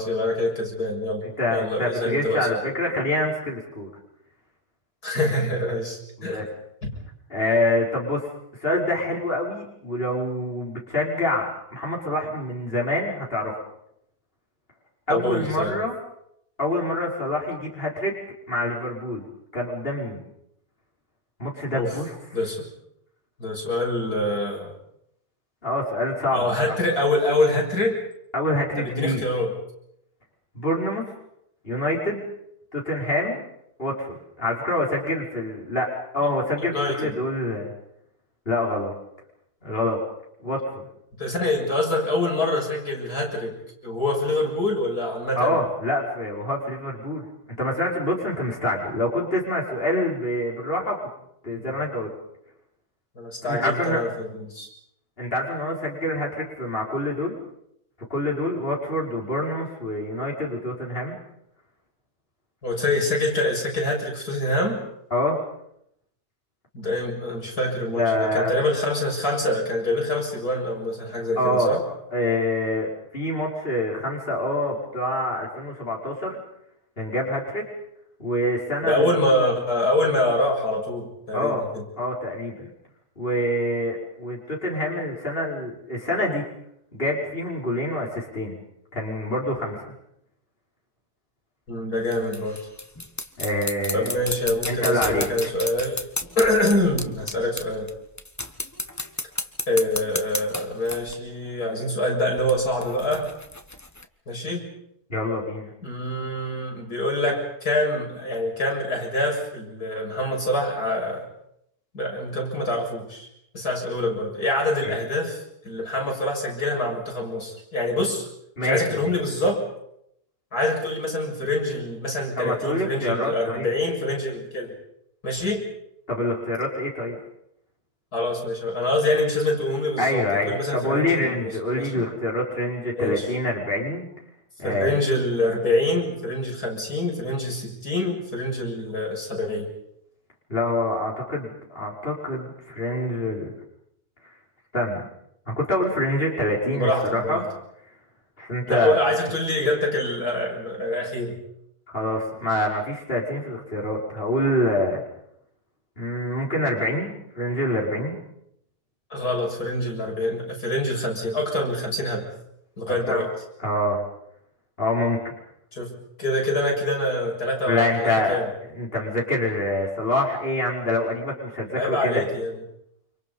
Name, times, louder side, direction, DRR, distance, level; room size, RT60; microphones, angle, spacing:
voice 1, 0.0-1.2 1.5-2.6 5.0-6.4 6.8-6.9 15.1-15.7 21.7-21.9 22.3-22.6 23.4-24.7 26.3-28.0 28.8-29.6 36.2-36.3 36.6-37.2 41.2-43.5 43.8-45.6 51.5-51.7 53.2-54.7 62.6-64.8 66.7-71.8 78.8-81.8 91.7-92.6 93.9-96.0 96.4-97.9 99.7-103.3 104.3-104.7 105.8-111.2 111.9-113.3 113.5-118.2 118.6-119.6 120.5-124.7 125.2-125.7 128.1-132.1 132.9-133.2 134.6-139.7 146.7-147.4 148.7-151.4 159.1-162.3 162.8-163.3 165.7-165.9 166.2-168.5 171.8-172.6, left 1 dB, 85° left, 0 dB, 7.7 m, -25 dB
voice 2, 1.4-3.9 6.2-6.4 7.3-8.3 8.6-13.5 15.1-15.9 16.6-18.2 18.5-19.2 19.5-20.2 21.4-22.1 25.6-26.7 28.3-29.2 30.5-31.1 31.6-32.3 32.7-33.4 33.8-37.7 38.5-38.9 39.6-40.0 40.4-40.8 45.4-47.2 47.6-51.0 51.4-52.1 53.4-54.0 55.2-57.4 58.1-61.2 65.1-65.4 68.0-68.5 71.4-71.7 72.1-76.4 77.0-77.7 78.2-79.1 81.3-81.6 82.0-82.7 83.2-86.4 86.9-88.6 88.9-89.9 93.4-94.1 94.7-95.2 105.1-105.7 114.8-114.9 118.6-119.1 122.4-123.7 126.1-127.2 130.0-134.1 134.6-135.0 140.5-143.5 144.7-145.0 145.5-147.5 148.4-149.0 151.9-155.0 156.0-158.2 163.1-163.3 163.6-164.0 164.8-165.2 167.7-168.4 168.7-172.3, left 1 dB, 35° left, -3 dB, 5.8 m, -26 dB
sound 1, 92.0-97.9 98.2-101.1 102.4-104.1, left 1 dB, 10° left, 1.2 m, -33 dB
29.5 x 28.5 x 5.6 m, 0.75 s
omnidirectional pair, 1.6 m